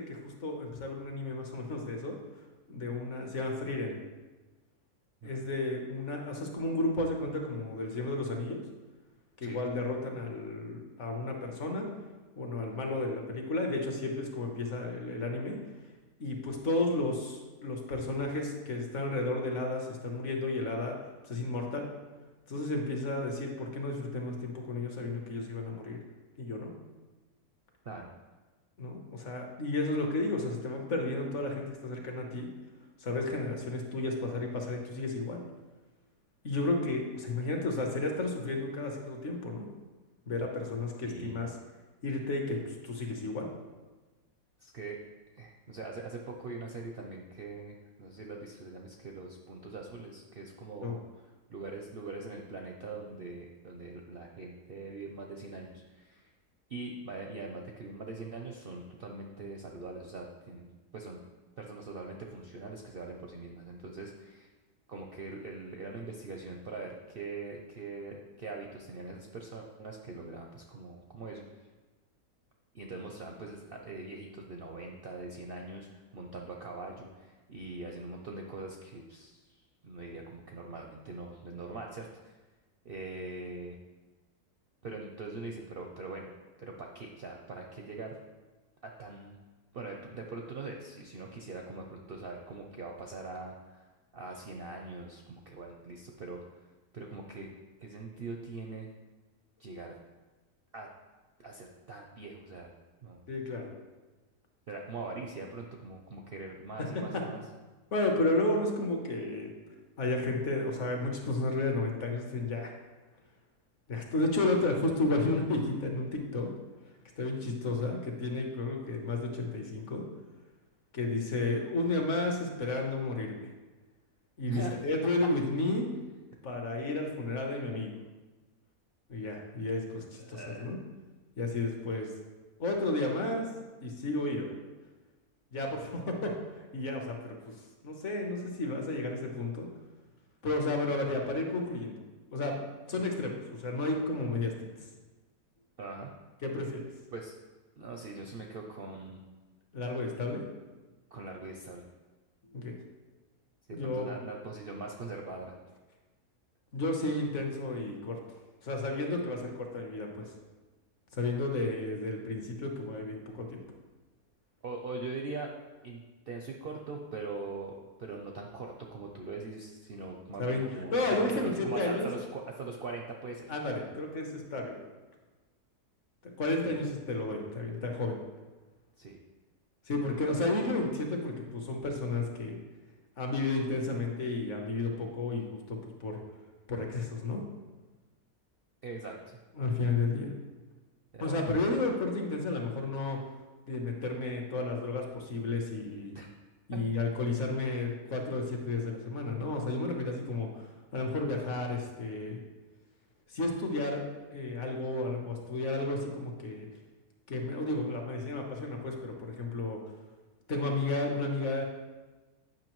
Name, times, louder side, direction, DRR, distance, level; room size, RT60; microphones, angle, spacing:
voice 1, 0.0-2.1 2.7-4.0 5.2-8.6 9.4-11.9 12.3-15.6 16.2-20.9 21.3-21.9 22.5-26.0 26.4-26.7 28.8-32.5 33.0-35.4 36.4-39.7 40.3-41.5 42.0-43.5 50.8-50.9 103.3-103.7 106.8-107.3 107.9-109.5 110.0-112.7 113.9-116.5 117.2-120.0 120.9-123.4 124.4-125.9 126.4-127.9 129.1-130.8 131.4-132.1 132.6-133.5 133.8-134.5 135.5-137.5 137.8-139.7 140.4-142.0 142.3-142.6 142.9-144.7 146.4-146.9 149.7-150.4 152.5-152.7 153.7-154.2 156.7-158.2 158.6-160.3 161.1-163.6 170.4-170.6 170.9-172.1 173.5-174.7 176.2-178.2 179.9-182.6 183.2-186.2 186.7-187.4 189.6-190.3 191.2-193.2 193.7-196.2 196.7-202.4 203.3-204.0 204.3-206.7 207.3-209.8 210.5-211.6, left 2 dB, 55° left, 2 dB, 1.2 m, -32 dB
voice 2, 41.0-41.4 44.6-45.0 45.4-51.0 51.5-56.3 56.7-60.7 60.9-61.2 61.6-64.5 64.9-71.5 72.7-82.4 82.8-83.8 84.8-86.3 86.6-88.2 88.8-89.4 89.7-93.9 94.1-96.6 96.9-97.5 97.8-98.9 99.6-100.0 100.7-100.9 101.4-102.7 103.0-103.2 104.7-107.4 124.5-124.8 130.2-130.7 145.8-146.1 147.1-147.4 147.8-149.2 151.1-151.9 153.7-155.6 164.6-165.5 165.8-173.5 176.7-176.8 179.0-179.2 188.8-189.4 191.1-191.4 196.1-196.3, right 3 dB, 60° right, 1 dB, 0.6 m, -42 dB
9.0 x 5.8 x 3.0 m, 1.2 s
omnidirectional pair, 1.6 m